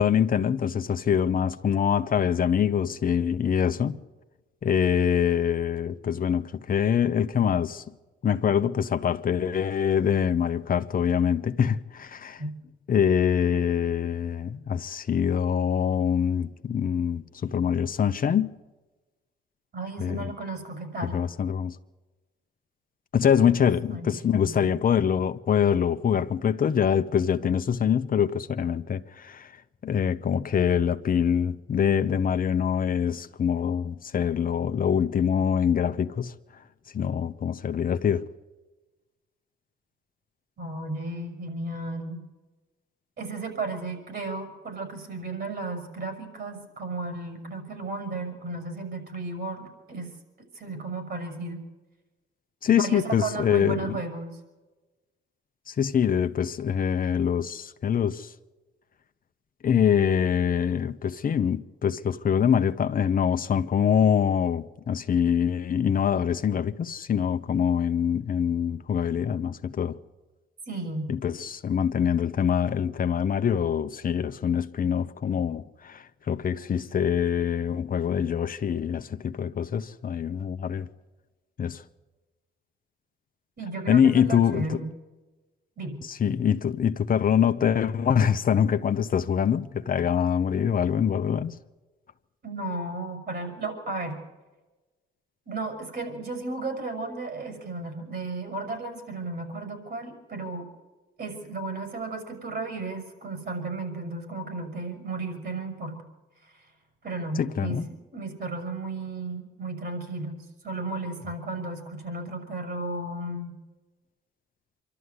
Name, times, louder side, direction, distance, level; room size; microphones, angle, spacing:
voice 1, 0.0-4.0 4.6-7.8 8.2-12.4 12.9-18.5 20.0-20.3 21.1-21.8 23.1-36.3 36.9-38.3 52.6-53.9 55.7-58.3 59.6-70.0 71.1-80.9 81.6-81.8 83.9-84.8 86.0-91.6 107.4-107.8, left 8 dB, 45° left, 0.9 m, -24 dB
voice 2, 19.7-21.2 23.4-23.6 23.9-24.7 40.6-42.2 43.2-50.1 50.5-51.6 52.8-54.4 70.7-71.1 83.6-84.9 85.8-86.0 92.4-94.2 95.5-100.7 101.2-106.0 106.4-106.7 107.0-113.5, right 2 dB, 55° right, 6.6 m, -34 dB
25.5 x 12.5 x 9.7 m
cardioid pair, 90°, 20 cm